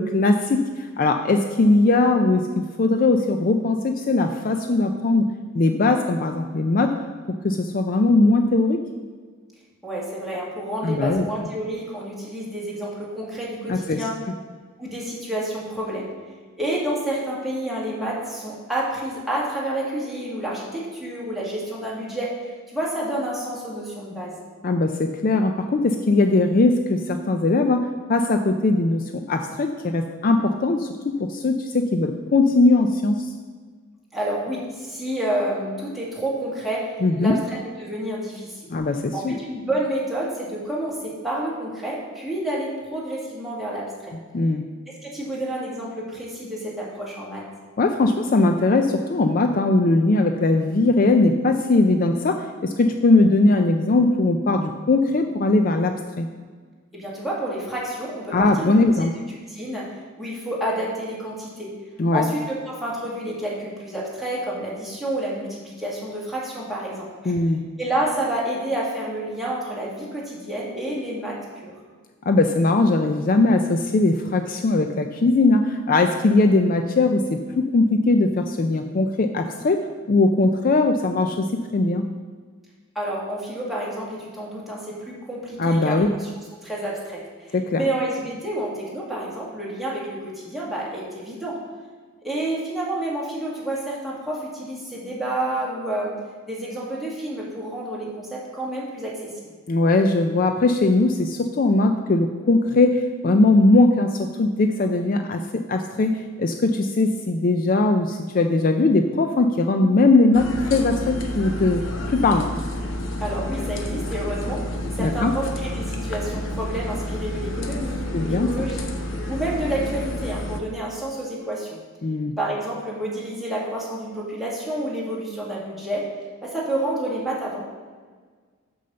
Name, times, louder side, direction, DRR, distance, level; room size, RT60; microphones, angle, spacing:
voice 1, 0.0-5.3 5.5-6.9 7.4-8.8 10.8-11.3 13.7-14.0 24.6-33.3 37.0-37.4 38.7-39.3 44.3-44.6 47.8-56.3 58.3-59.1 62.0-62.3 67.3-67.6 72.3-82.0 85.6-86.1 87.5-87.8 99.7-111.8 112.1-112.5 115.0-115.3 118.1-118.7 122.0-122.4, left 2 dB, 45° left, 6 dB, 0.4 m, -20 dB
voice 2, 9.8-14.2 14.8-16.1 16.6-24.3 34.1-38.7 39.1-44.1 44.9-47.4 56.9-59.1 59.5-59.8 60.2-61.7 62.1-67.3 67.8-71.7 83.0-86.3 86.6-91.6 92.2-96.2 96.5-99.5 113.2-118.8 119.3-121.8 122.4-126.1 126.4-127.6, right 1 dB, ahead, -6 dB, 1.9 m, -29 dB
sound 1, 110.3-120.6, left 1 dB, 70° left, 0.9 m, -30 dB
6.4 x 5.4 x 6.8 m, 1.5 s
head